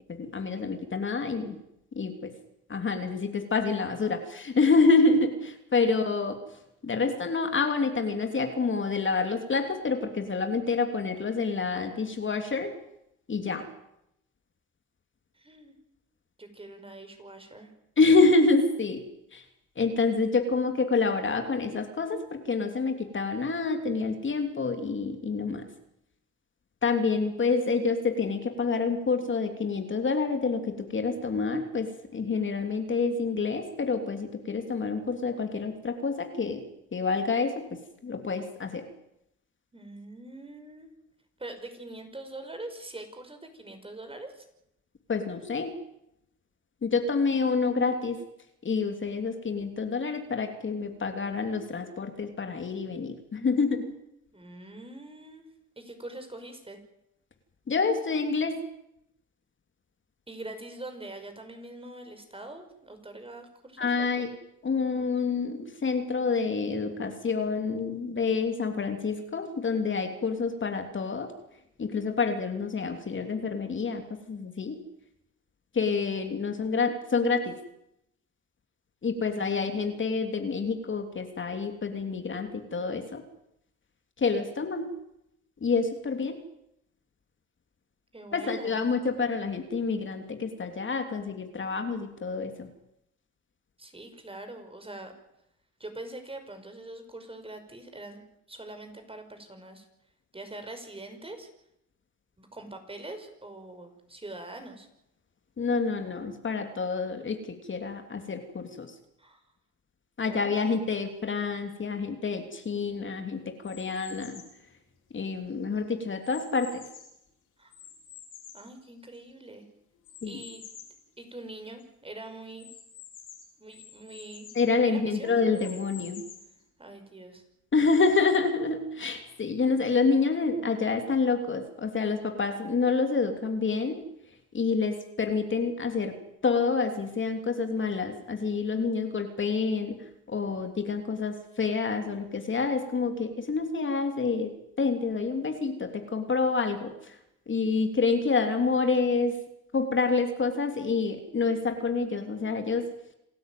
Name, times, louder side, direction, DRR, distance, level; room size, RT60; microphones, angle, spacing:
voice 1, 0.1-1.6 1.9-2.3 2.7-6.4 6.8-12.7 13.3-13.7 18.0-19.0 19.3-19.4 19.8-25.7 26.8-36.6 36.9-37.7 38.0-38.9 45.1-45.8 46.8-48.2 48.6-53.9 57.7-58.6 63.8-64.3 64.6-71.3 71.8-74.0 74.3-74.8 75.7-77.6 79.0-83.2 84.2-84.9 85.6-86.4 88.3-92.7 105.6-108.9 110.2-114.4 115.1-116.8 120.2-120.4 124.5-126.2 127.7-134.0 134.5-136.1 136.4-140.0 140.3-144.5 144.8-147.2 147.5-149.4 149.7-152.8, left 4 dB, 40° left, 5 dB, 3.1 m, -27 dB
voice 2, 5.8-6.2 15.3-15.7 16.4-17.7 39.7-40.9 41.4-44.5 54.3-55.4 55.8-56.8 60.3-64.3 79.2-79.9 88.1-88.8 93.8-95.1 95.8-98.2 98.5-99.9 100.3-101.5 102.4-104.9 109.2-109.4 110.3-110.9 117.6-117.7 118.5-119.7 120.2-120.6 121.2-122.7 123.6-124.5 124.8-125.9 126.8-127.4, right 2 dB, 20° right, 7 dB, 5.6 m, -43 dB
sound 1, 113.6-114.6 115.2-117.2 117.7-119.4 120.0-121.0 121.5-121.6 121.8-121.9 122.6-124.7 125.2-126.6, left 8 dB, 75° left, 7.4 m, -48 dB
27.5 x 13.0 x 9.3 m, 0.80 s
cardioid pair, 80°, 31 cm